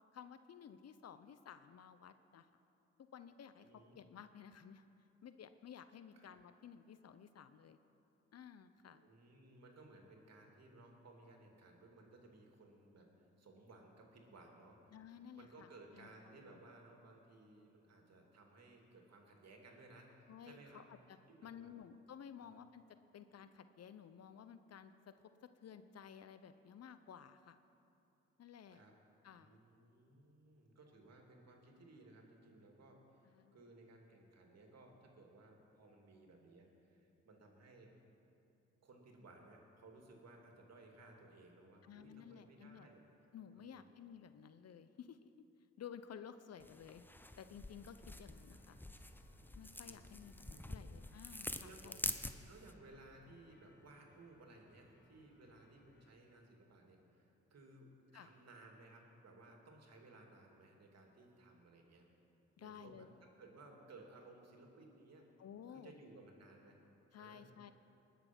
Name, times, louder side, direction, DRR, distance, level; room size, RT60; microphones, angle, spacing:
voice 1, 0.1-2.5 3.1-4.8 5.2-7.8 8.3-9.1 14.9-15.7 15.9-16.6 20.3-21.2 21.4-27.6 28.4-28.8 29.2-29.6 33.3-33.6 41.8-42.9 43.3-45.3 45.8-47.0 47.4-48.8 49.6-52.0 58.1-58.3 62.6-63.1 65.4-65.9 67.1-67.7, left 8 dB, 55° left, 11 dB, 0.7 m, -55 dB
voice 2, 3.6-4.0 6.1-6.4 8.9-14.9 15.3-20.8 21.3-21.7 22.4-22.6 28.7-28.9 29.3-37.9 38.8-43.0 43.6-43.9 49.8-50.8 51.6-51.9 52.5-62.1 62.6-63.1 63.4-65.3 65.7-66.8 67.2-67.5, right 2 dB, 55° right, 1 dB, 2.5 m, -60 dB
sound 1, 46.6-52.7, left 1 dB, 5° left, 0.8 m, -46 dB
sound 2, 47.7-56.1, left 2 dB, 35° left, 1.5 m, -69 dB
20.0 x 6.8 x 6.0 m, 2.8 s
hypercardioid pair, 45°, 30 cm